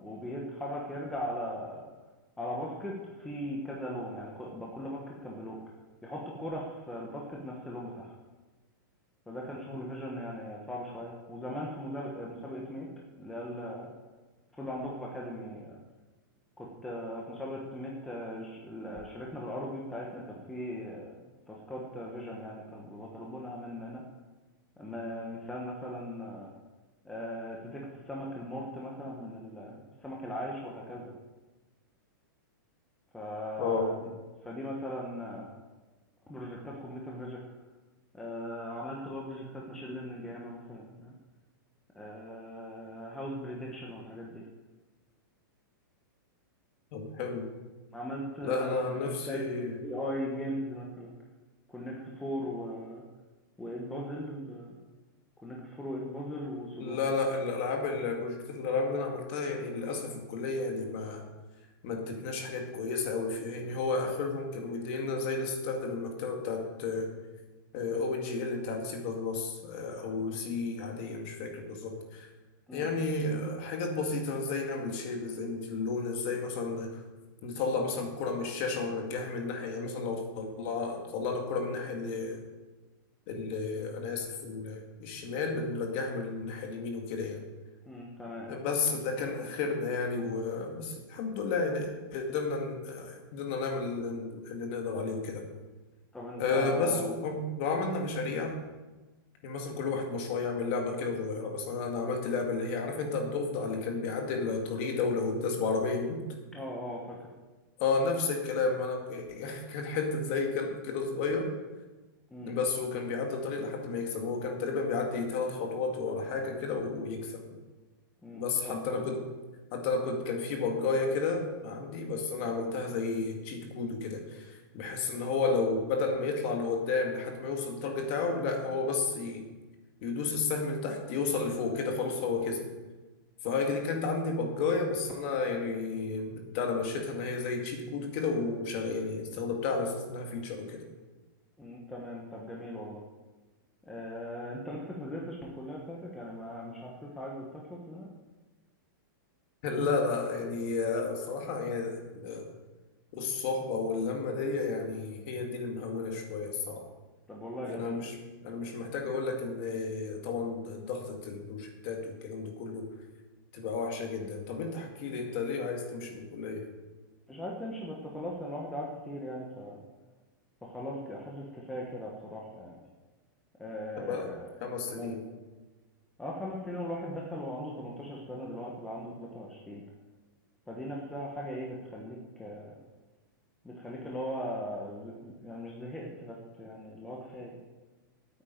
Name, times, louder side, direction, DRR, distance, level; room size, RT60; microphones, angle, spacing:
voice 1, 0.0-1.8 2.4-5.6 6.0-8.1 9.3-12.9 13.2-13.9 14.6-15.8 16.6-21.2 21.5-24.0 24.8-26.5 27.0-31.1 33.1-34.1 34.4-35.5 36.3-37.4 38.1-41.1 41.9-44.5 47.9-51.1 51.7-53.0 53.6-54.8 55.4-57.0 72.7-72.9 87.8-88.5 96.1-97.0 106.5-107.3 112.3-112.5 118.2-119.0 141.6-143.0 143.9-148.1 157.3-158.1 167.3-169.8 170.6-172.8 173.6-174.5 174.8-175.2 176.2-179.8 180.7-182.8 183.6-187.6, equal, 5° left, -3 dB, 1.2 m, -39 dB
voice 2, 33.6-33.9 46.9-47.5 48.4-49.8 56.8-61.2 61.8-67.1 67.7-72.3 72.7-77.0 77.4-82.4 83.3-87.4 88.5-95.4 96.4-98.6 99.4-106.2 107.8-111.5 112.4-117.4 118.3-119.2 119.7-129.4 130.0-132.7 133.4-140.8 149.6-152.5 153.1-156.9 157.6-158.1 158.4-162.9 163.5-166.6 174.0-174.3 174.6-175.2, left 4 dB, 30° left, 3 dB, 2.1 m, -32 dB
9.5 x 8.9 x 9.4 m, 1.2 s
supercardioid pair, 175°, 11 cm